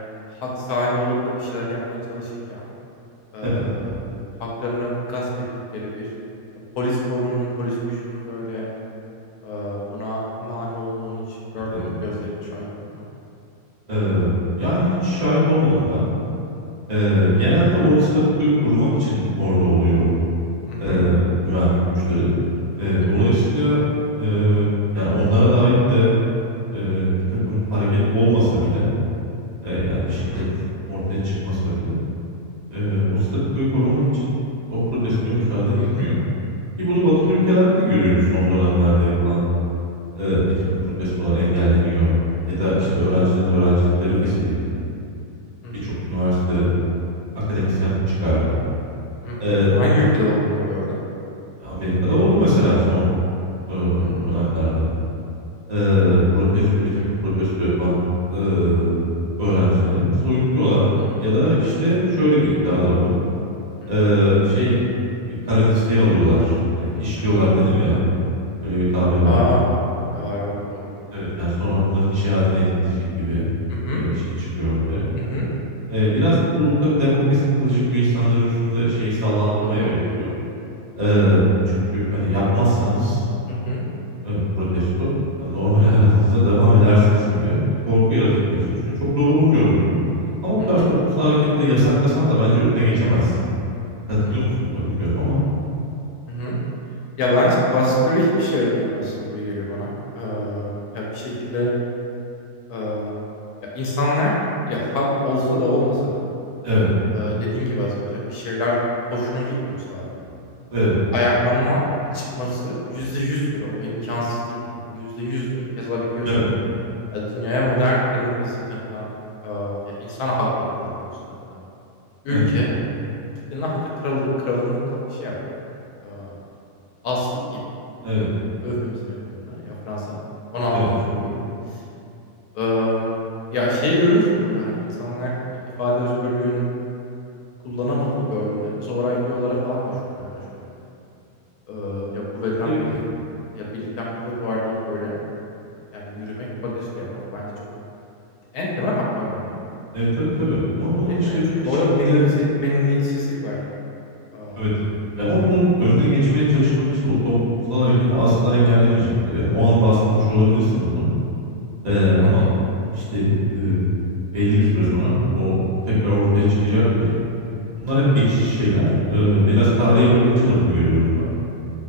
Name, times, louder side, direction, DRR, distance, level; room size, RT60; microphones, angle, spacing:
voice 1, 0.4-2.7 3.3-4.0 4.4-5.3 5.7-6.0 6.8-8.7 9.4-13.1 20.7-21.0 23.0-23.3 30.2-30.5 35.7-36.1 37.3-37.4 42.8-43.1 45.6-46.0 49.2-51.0 54.0-54.6 61.0-61.2 63.8-64.1 67.2-67.4 69.2-70.9 73.7-74.0 75.2-75.5 79.6-79.9 83.5-83.8 90.6-90.9 92.9-93.2 94.1-94.4 96.3-96.6 97.2-101.7 102.7-103.1 103.7-104.3 104.7-106.2 107.1-108.8 109.1-110.2 111.1-116.3 117.1-119.1 119.4-121.6 122.2-122.7 123.2-124.8 125.1-125.3 126.0-126.4 127.0-127.6 128.6-130.2 130.5-131.3 132.5-133.1 133.5-136.7 137.6-140.7 141.7-143.0 143.5-145.2 145.9-147.5 148.5-149.5 151.1-151.4 151.6-153.6 154.3-154.6 162.2-162.5 168.1-168.2, left 1 dB, 80° left, -4 dB, 1.1 m, -25 dB
voice 2, 13.9-16.0 16.9-20.0 20.8-22.3 22.8-23.8 24.2-24.7 24.9-26.1 26.7-27.2 27.5-28.9 29.6-30.2 30.9-32.0 32.7-34.3 34.7-36.2 36.8-39.4 40.1-40.4 41.0-42.1 42.4-44.6 45.7-46.7 47.5-48.6 49.4-50.1 51.6-53.1 53.7-54.9 55.7-58.0 58.3-58.9 59.4-60.8 61.2-63.0 63.9-64.7 65.2-68.0 68.6-69.4 71.1-73.4 73.9-74.1 74.5-75.0 75.9-80.3 81.0-81.4 81.7-83.2 84.2-85.1 85.4-90.0 90.4-93.3 94.1-95.4 106.6-106.9 110.7-110.9 116.2-116.4 122.3-122.5 128.0-128.3 130.7-130.9 142.6-142.8 149.9-151.5 151.9-152.2 154.5-154.7 155.2-157.4 157.7-161.1 161.8-162.4 162.9-163.8 164.3-165.6 165.9-166.8 167.8-171.2, equal, 35° right, -11 dB, 0.7 m, -19 dB
2.7 x 2.5 x 2.3 m, 2.6 s
omnidirectional pair, 1.6 m